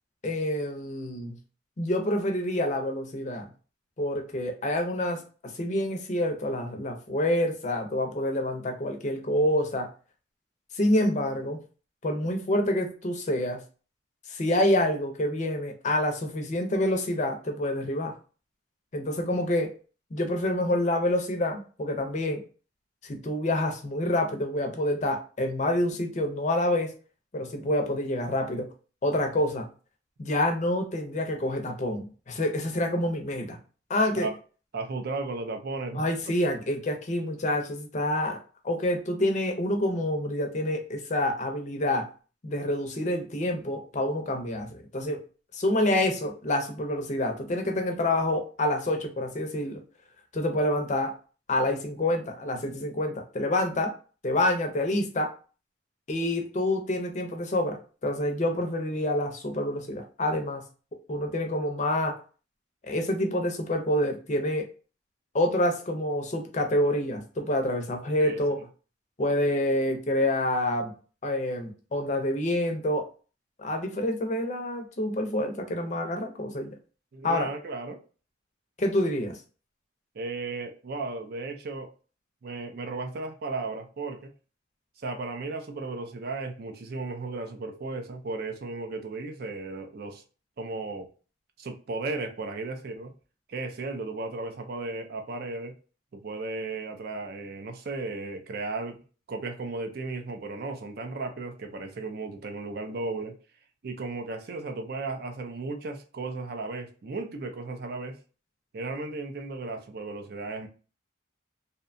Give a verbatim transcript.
Em, yo preferiría la velocidad, porque hay algunas, si bien es cierto, la, la fuerza, tú vas a poder levantar cualquier cosa. Sin embargo, por muy fuerte que tú seas, si hay algo que viene a la suficiente velocidad, te puede derribar. Entonces, como que yo prefiero mejor la velocidad, porque también si tú viajas muy rápido, voy a poder estar en más de un sitio, no a la vez, pero sí voy a poder llegar rápido. Otra cosa, ya no tendría que coger tapón. Ese, esa sería como mi meta. Ah, que, Está, está frustrado con los tapones. ay, sí, a- es que aquí, muchachos, está. O que tú tienes, uno como hombre ya tiene esa habilidad de reducir el tiempo para uno cambiarse. Entonces, súmale a eso la supervelocidad. Tú tienes que tener trabajo a las ocho por así decirlo. Tú te puedes levantar a las cincuenta a las siete y cincuenta. Te levantas, te bañas, te alistas y tú tienes tiempo de sobra. Entonces, yo preferiría la supervelocidad. Además, uno tiene como más ese tipo de superpoder tiene otras como subcategorías. Tú puedes atravesar Sí, objetos, sí. puedes crear eh, ondas de viento, a diferencia de la superfuerza que nada más agarra cosas y ya. Ya, Ahora, claro. ¿qué tú dirías? Eh, wow, de hecho, me, me robaste las palabras porque, o sea, para mí la supervelocidad es muchísimo mejor que la superfuerza, por eso mismo que tú dices, los como subpoderes, por así decirlo, que es cierto, tú puedes atravesar pade- a paredes, tú puedes, atra- eh, no sé, crear copias como de ti mismo, pero no, son tan rápidas que parece como tú estás en un lugar doble, y como que así, o sea, tú puedes hacer muchas cosas a la vez, múltiples cosas a la vez. Y realmente yo entiendo que la supervelocidad es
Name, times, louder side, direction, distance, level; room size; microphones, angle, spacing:
voice 1, 0.2-1.4 1.8-3.5 4.0-9.9 10.7-11.6 12.0-13.6 14.3-18.1 18.9-19.7 20.1-22.4 23.0-26.9 27.3-28.7 29.0-29.7 30.2-33.6 33.9-34.3 35.9-42.1 42.4-45.2 45.5-49.8 50.3-51.1 51.5-53.9 54.2-55.3 56.1-60.6 61.1-62.2 62.9-64.7 65.3-68.6 69.2-70.9 71.2-73.1 73.6-76.7 77.2-77.5 78.8-79.4, left 1 dB, 40° left, 0.5 m, -27 dB
voice 2, 34.7-36.1 68.2-68.4 77.1-78.0 80.2-81.9 82.4-84.3 85.0-90.2 90.6-91.1 91.6-93.1 93.5-95.7 96.1-99.0 99.3-103.3 103.8-108.2 108.7-110.7, right 3 dB, 50° right, 0.4 m, -35 dB
2.7 x 2.1 x 2.5 m
head